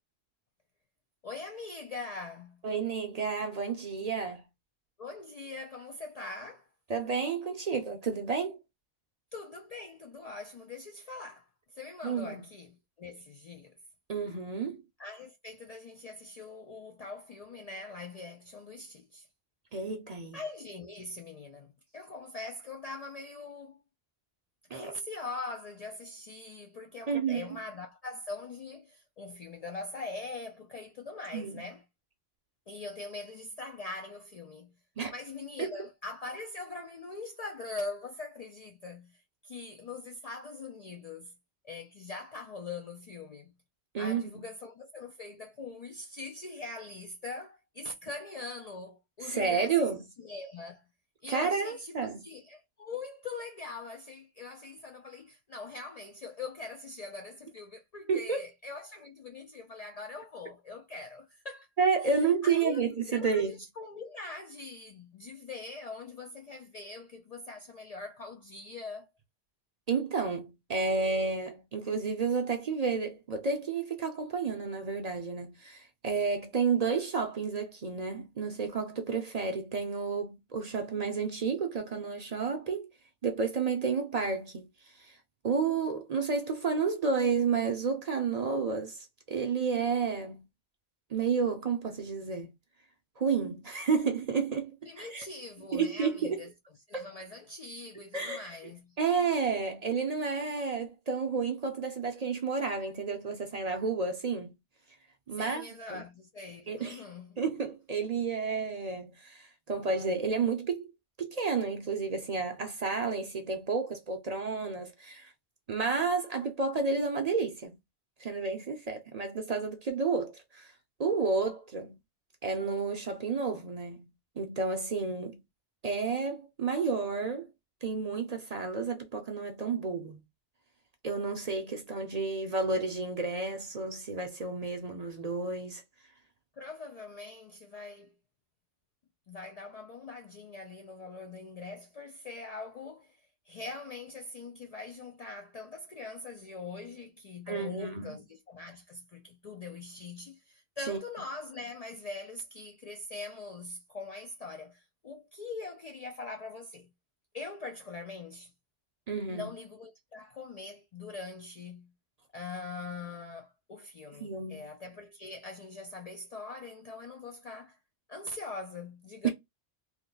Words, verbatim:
Oi, amiga! Oi, nega, bom dia. Bom dia, como você tá? Tá bem contigo? Tudo bem? Tudo bem, tudo ótimo. Deixa eu te falar. Você me mandou Hum. aqui, nesses dias, Uhum. a respeito da gente assistir o, o tal filme, né? Live action do Stitch. Eita aí. Aí, de início, menina, eu confesso que eu tava meio receosa de assistir, porque é uma, é Uhum. uma adaptação de um filme da nossa época e tudo mais, Sim. né? E eu tenho medo de estragarem o filme. Mas, menina, apareceu pra mim no Instagram. Você acredita que nos Estados Unidos, é, que já tá rolando o filme, a Hum. divulgação tá sendo feita com um Stitch realista escaneando os ingressos do Sério? cinema. E eu achei, tipo Caraca. assim, é muito legal. Eu achei, eu achei insano. Eu falei, não, realmente, eu, eu quero assistir agora esse filme, porque eu achei muito bonitinho. Eu falei, agora eu vou, eu quero. É, eu não tinha visto isso Deu pra daí. gente combinar de, de ver onde você quer ver, o que, que você acha melhor, qual dia. Então, é... inclusive eu vou ter que ver, vou ter que ficar acompanhando, na verdade, né? É que tem dois shoppings aqui, né? Não sei qual que tu prefere. Tem o, o shopping mais antigo, que é o Canoa Shopping. Depois também tem o parque. O, não sei se tu foi nos dois, mas o Canoas, ele é meio, como posso dizer? Ruim. Primitivo, né, amiga? O cinema mais antigo e tudo mais. É, ele não é tão ruim quanto da cidade que a gente morava, entendeu? Que você sai na rua assim. Mas Sim, exato, sei. ele, Uhum. ele é, como pode dizer? Ele é muito pe- pequeno, inclusive, assim, a, a sala em si tem poucas poltronas, mas a pipoca deles é uma delícia. Sendo bem sincera, é mais gostosa do que do outro. O outro é no Shopping Novo, né? Então, assim, é maior, tem muitas salas, a pipoca não é tão boa. Eu não sei questão de valores de ingresso, se vai ser o mesmo nos dois. Provavelmente vai, vai dar uma bombadinha ali no valor do ingresso por ser algo realmente assim que vai juntar tantas crianças de hoje que estão loucas Uhum. e fanáticas porque tudo é o Stitch, tanto Sim. nós, né, mais velhos que crescemos com a história. O que eu queria falar para você? Eu particularmente não Uhum. ligo muito para comer durante ah, o filme. Filme. É, até porque a gente já sabe a história, então eu não vou ficar ansiosa, digamos.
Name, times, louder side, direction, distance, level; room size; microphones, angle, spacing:
voice 1, 1.2-2.6 5.0-6.7 9.3-13.8 15.0-19.3 20.3-23.8 24.7-31.8 32.7-34.7 35.1-41.3 41.6-43.5 44.0-50.8 51.2-61.7 62.0-69.1 94.8-96.5 96.9-99.0 105.3-107.4 136.6-138.1 139.3-156.9 157.3-158.5 159.3-161.9 162.3-167.8 168.1-169.3, left 3 dB, 55° left, 0.4 m, -42 dB
voice 2, 2.6-4.4 6.9-8.6 12.0-12.4 14.1-14.8 19.7-20.4 24.7-24.9 27.1-27.5 31.3-31.6 35.0-35.1 35.6-35.7 43.9-44.2 49.2-50.0 51.3-52.2 58.1-58.4 61.8-63.6 69.9-82.9 83.2-84.7 85.0-85.1 85.4-90.5 91.1-92.5 93.2-95.3 95.7-96.5 96.9-97.0 98.1-98.5 99.0-104.5 105.3-106.0 106.7-107.0 107.4-110.9 111.2-115.3 115.7-117.8 118.2-120.7 121.0-122.0 122.4-124.1 124.4-125.4 125.8-127.5 127.8-130.2 131.0-135.8 147.5-148.2 150.9-151.0 159.1-159.5 164.1-164.7 169.2-169.3, right 5 dB, 45° right, 0.6 m, -31 dB
2.8 x 2.1 x 3.8 m
omnidirectional pair, 1.1 m